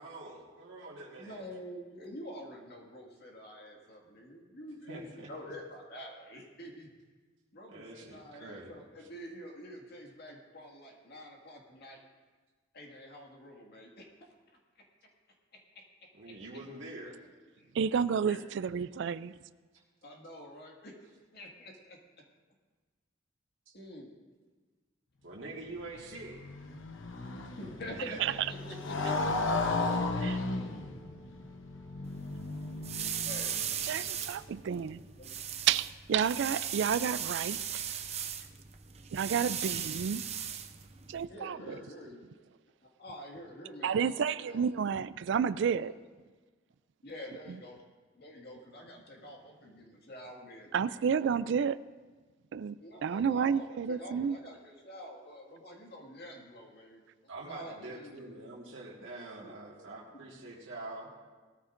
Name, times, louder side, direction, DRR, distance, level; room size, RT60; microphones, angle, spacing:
voice 1, 0.0-1.4 4.9-5.3 7.7-8.8 16.1-17.2 25.2-26.4 27.6-28.2 57.3-61.2, right 2 dB, 85° right, -4 dB, 1.7 m, -45 dB
voice 2, 1.0-6.9 7.5-12.0 12.7-14.1 14.8-14.9 16.3-16.4 17.6-17.7 18.2-18.4 20.0-20.9 21.3-22.0 23.7-24.2 27.6-29.5 29.9-30.0 33.2-33.6 35.2-35.4 41.3-42.4 42.8-44.7 45.8-46.0 47.0-47.8 48.2-50.9 52.8-57.0 57.4-58.2 59.4-59.5, equal, 55° left, 0 dB, 2.0 m, -47 dB
voice 3, 17.7-19.4 28.2-28.3 30.2-30.4 33.8-35.0 35.7-38.0 39.1-40.2 41.1-41.7 43.8-45.9 50.7-51.8 52.5-54.4, right 7 dB, 65° right, 16 dB, 0.3 m, -30 dB
Motorcycle, 25.7-33.8, left 3 dB, 80° left, 0.9 m, -35 dB
sound 1, 27.2-35.5, right 1 dB, ahead, 2.1 m, -56 dB
sound 2, 32.0-41.2, right 9 dB, 35° right, 0.6 m, -38 dB
19.5 x 14.0 x 2.6 m, 1.4 s
head